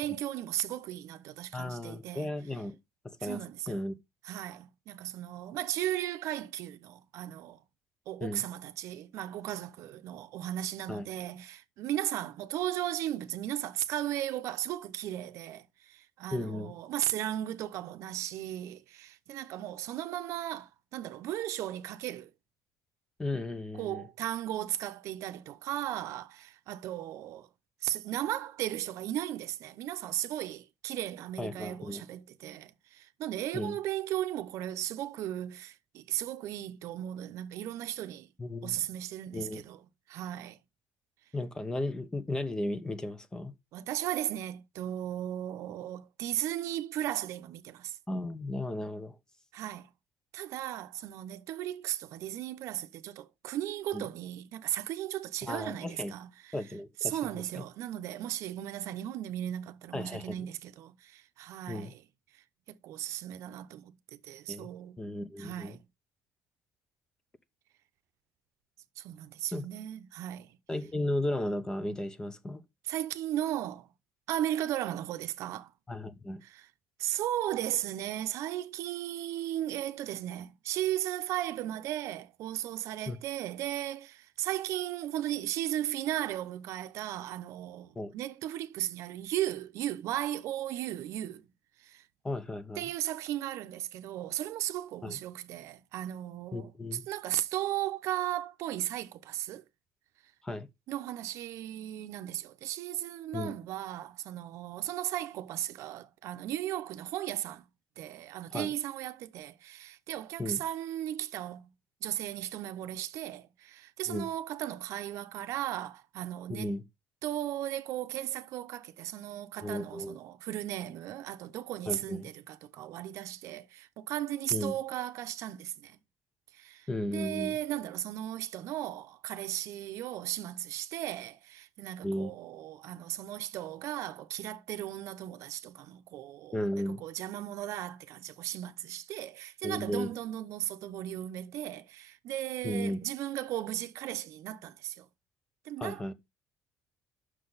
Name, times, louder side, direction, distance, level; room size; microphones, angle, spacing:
voice 1, 0.0-2.3 3.2-3.8 4.2-7.6 8.1-22.3 23.7-27.5 27.8-38.3 38.6-39.8 40.1-40.6 43.7-48.0 49.5-49.9 50.3-56.5 57.0-62.0 62.3-65.0 65.4-65.8 69.0-70.6 72.8-73.9 74.3-75.7 76.4-76.7 77.0-91.5 91.8-92.1 92.8-96.7 97.1-99.6 100.9-107.6 108.0-111.7 112.0-116.7 117.2-126.0 126.5-145.1 145.6-146.0, right 13 dB, 65° right, 0.8 m, -36 dB
voice 2, 1.5-2.8 3.0-3.9 8.2-8.4 10.9-11.1 16.3-16.7 23.2-24.1 31.4-32.0 33.5-33.8 38.4-38.8 39.3-39.6 41.3-43.5 48.1-49.2 53.9-54.1 55.4-56.1 56.5-57.6 59.9-60.5 61.7-61.9 64.5-64.7 65.0-65.8 69.5-69.6 70.7-72.6 75.9-76.4 83.1-83.2 88.0-88.1 92.2-92.9 95.0-95.2 96.5-97.1 100.4-100.7 103.3-103.5 108.5-108.7 110.4-110.6 114.1-114.3 116.5-116.8 119.6-120.2 121.9-122.3 124.5-124.7 126.9-127.5 132.0-132.3 136.5-137.0 139.6-140.1 142.6-143.0 145.8-146.1, left 1 dB, 15° left, 0.9 m, -35 dB
7.7 x 6.3 x 4.0 m
cardioid pair, 145°, 5 cm